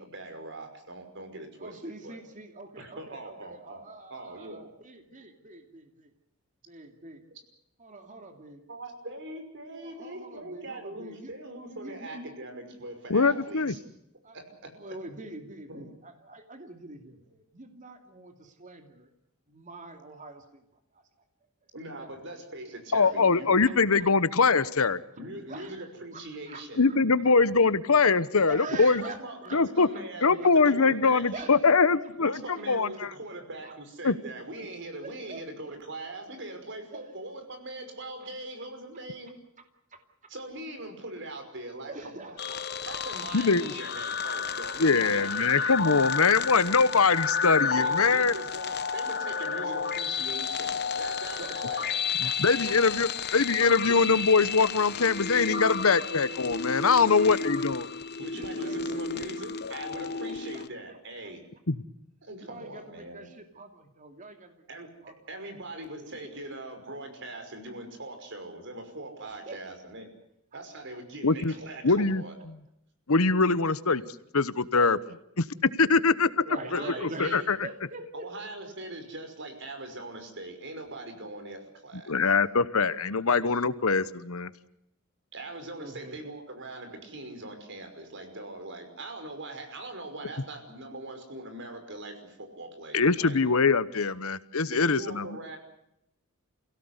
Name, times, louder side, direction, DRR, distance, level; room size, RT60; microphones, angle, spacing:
voice 1, 0.0-2.2 2.8-3.8 4.1-4.6 8.7-13.8 14.3-14.9 15.7-15.9 21.7-23.5 25.2-26.9 28.7-31.5 32.2-39.3 40.3-42.4 42.9-46.1 47.8-52.0 58.2-61.4 62.2-63.2 64.7-64.9 65.3-70.1 70.5-72.3 76.6-77.5 78.1-82.2 85.3-93.4 94.6-95.6, right 2 dB, 55° right, 6 dB, 5.8 m, -41 dB
voice 2, 1.6-6.1 6.7-7.2 7.8-8.6 9.8-11.3 11.7-12.3 14.2-14.4 14.8-19.1 19.5-20.6 22.0-22.1 22.9-23.0 24.0-24.1 25.5-25.9 26.1-26.6 27.2-27.3 28.5-29.6 29.9-30.0 30.4-30.5 31.3-31.8 35.0-35.4 36.9-37.0 41.8-42.7 45.1-45.7 46.3-46.4 46.7-46.8 51.4-51.6 52.2-52.4 52.7-53.4 57.0-57.6 58.3-59.4 59.9-60.6 62.4-64.6 65.0-65.1 65.8-65.9 66.2-66.3 69.2-69.6 75.1-75.2 76.4-78.3 85.8-86.1, right 2 dB, 35° right, 5 dB, 2.6 m, -44 dB
voice 3, 13.1-13.7 22.9-25.0 26.8-29.1 29.5-29.9 30.2-32.4 32.7-33.1 34.0-34.1 43.3-43.7 44.8-48.3 52.2-57.9 61.7-61.8 71.2-71.5 71.8-72.2 73.1-74.0 74.3-75.0 75.4-75.5 75.8-76.3 76.7-77.6 82.1-84.5 92.9-95.3, left 4 dB, 75° left, 15 dB, 1.1 m, -23 dB
sound 1, 42.4-60.7, left 6 dB, 50° left, 0.9 m, -32 dB
28.0 x 17.0 x 8.2 m, 0.80 s
head